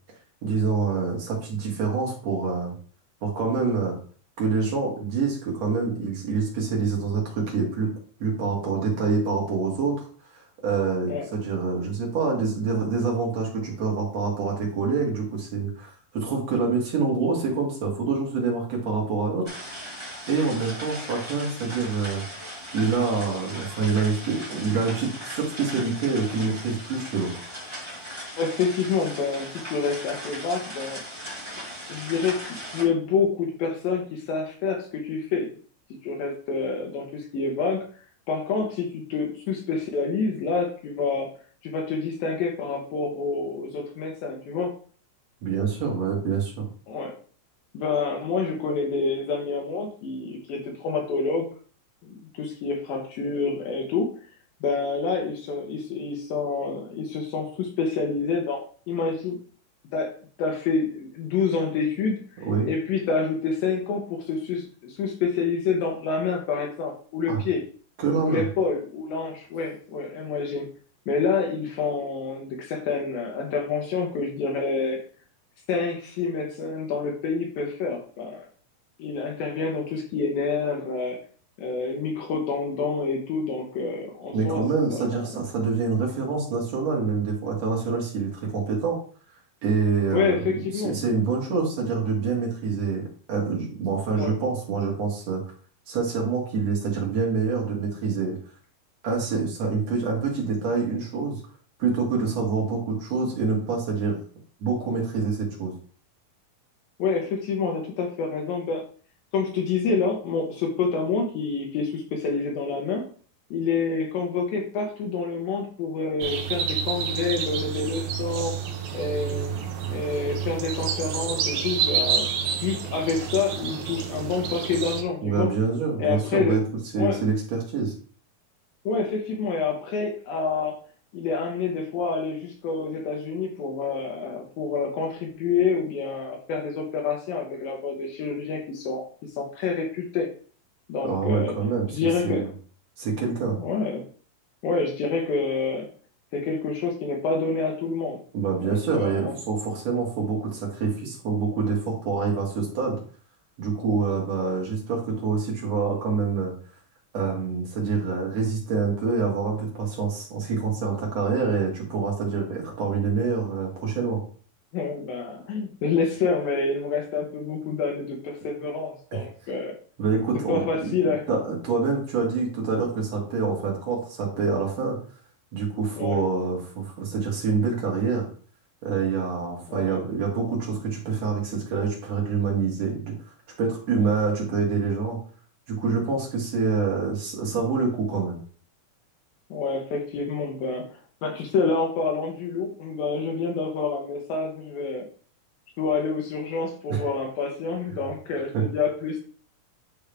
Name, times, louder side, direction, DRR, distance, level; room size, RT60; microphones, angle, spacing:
voice 1, 0.4-2.7 3.2-4.0 4.4-7.9 8.2-10.1 10.3-19.5 20.3-22.2 22.7-27.4 45.4-46.6 62.4-62.7 67.3-67.4 68.0-68.5 84.3-89.0 89.6-95.4 95.9-98.4 99.0-101.4 101.8-104.2 104.6-105.7 125.2-126.6 126.9-127.9 141.0-141.9 142.2-142.5 143.0-143.6 148.3-153.0 153.6-156.5 157.1-164.2 169.1-169.2 170.0-170.9 171.3-175.0 175.5-178.3 178.8-183.1 183.6-185.2 185.7-188.4 196.9-197.0 198.5-198.6, right 5 dB, 50° right, -2 dB, 3.0 m, -26 dB
sound 1, 19.4-32.8, equal, 20° right, 0.8 m, -38 dB
voice 2, 28.4-31.0 31.9-35.5 36.0-37.9 38.3-41.3 41.6-44.7 46.9-47.2 47.7-51.5 52.0-54.1 54.6-59.4 59.9-67.6 68.2-70.7 71.1-75.1 75.7-78.5 79.0-81.2 81.6-84.6 84.9-85.4 90.1-91.0 94.2-94.3 107.0-108.9 109.3-113.1 113.5-118.5 118.9-122.3 122.6-125.5 126.0-126.6 127.0-127.2 128.9-130.8 131.1-139.1 139.4-140.3 140.9-141.6 141.9-142.5 143.6-144.0 144.6-145.9 146.3-148.2 148.6-149.3 164.7-169.8 170.5-171.3 176.0-176.2 179.7-180.0 189.5-195.1 195.8-199.2, left 4 dB, 80° left, 0 dB, 2.8 m, -27 dB
sound 2, 116.2-125.0, right 7 dB, 80° right, 2.4 m, -29 dB
10.5 x 3.6 x 3.4 m, 0.43 s
omnidirectional pair, 4.1 m